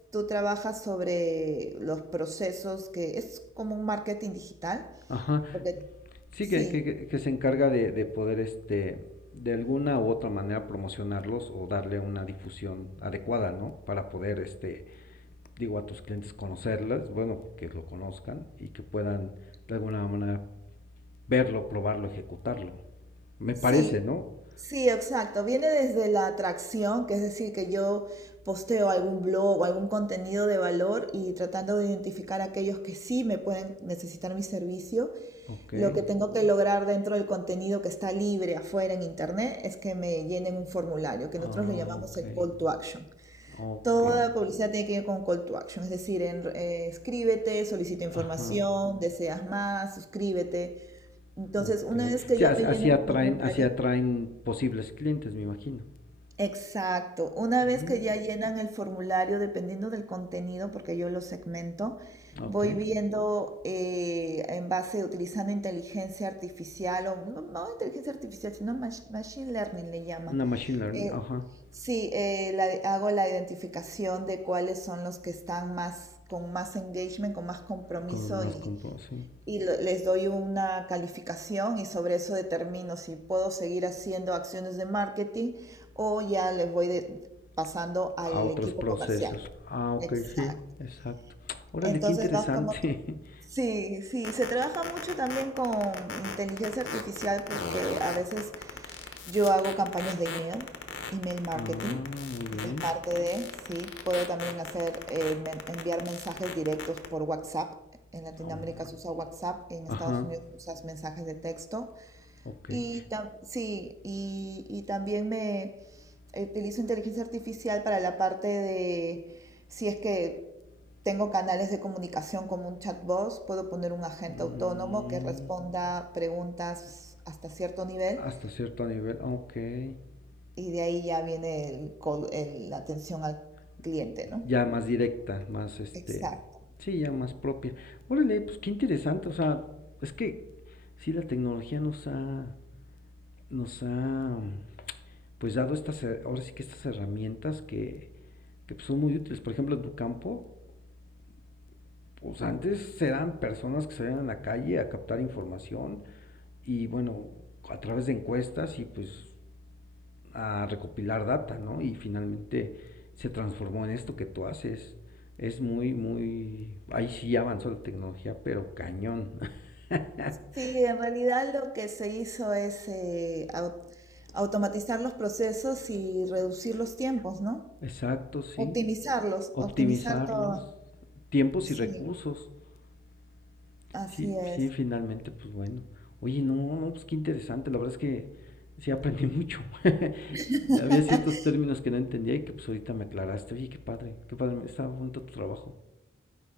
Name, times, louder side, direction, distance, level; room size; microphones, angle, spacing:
voice 1, 0.1-5.0 5.6-5.7 6.6-6.8 23.7-23.9 24.6-50.9 51.4-53.7 56.4-70.4 70.9-71.1 71.8-78.7 79.5-87.2 87.6-89.3 90.0-90.1 90.4-90.5 91.8-92.8 93.5-100.7 101.1-102.0 102.6-107.8 108.1-110.4 110.7-111.9 112.7-115.7 116.3-120.4 121.1-128.3 130.6-133.4 133.8-134.5 136.2-136.4 170.6-173.8 174.3-177.6 178.6-180.6 181.8-182.0 183.9-184.6 190.3-191.4, right 1 dB, 15° right, 0.4 m, -31 dB
voice 2, 5.1-5.6 6.3-9.0 9.3-14.8 15.6-19.3 19.7-20.4 21.3-22.8 23.4-24.3 35.5-36.0 41.4-42.4 43.5-44.3 48.0-48.6 51.6-55.8 57.6-58.1 62.3-62.8 70.3-71.5 78.1-79.3 88.2-91.2 91.5-93.4 101.5-102.9 108.4-108.9 109.9-110.4 112.4-113.0 124.3-125.6 128.2-130.0 134.4-136.3 136.8-139.7 140.0-140.4 141.0-142.5 143.5-144.6 145.4-148.0 148.7-150.5 152.2-156.0 156.7-159.2 160.3-162.7 163.2-164.9 165.4-169.6 169.9-170.8 177.8-178.8 179.5-180.6 181.3-182.5 184.2-185.9 186.2-188.3 188.8-195.7, left 3 dB, 45° left, 0.5 m, -31 dB
sound 1, 94.2-107.1, left 5 dB, 75° left, 0.8 m, -37 dB
12.5 x 5.0 x 3.5 m
head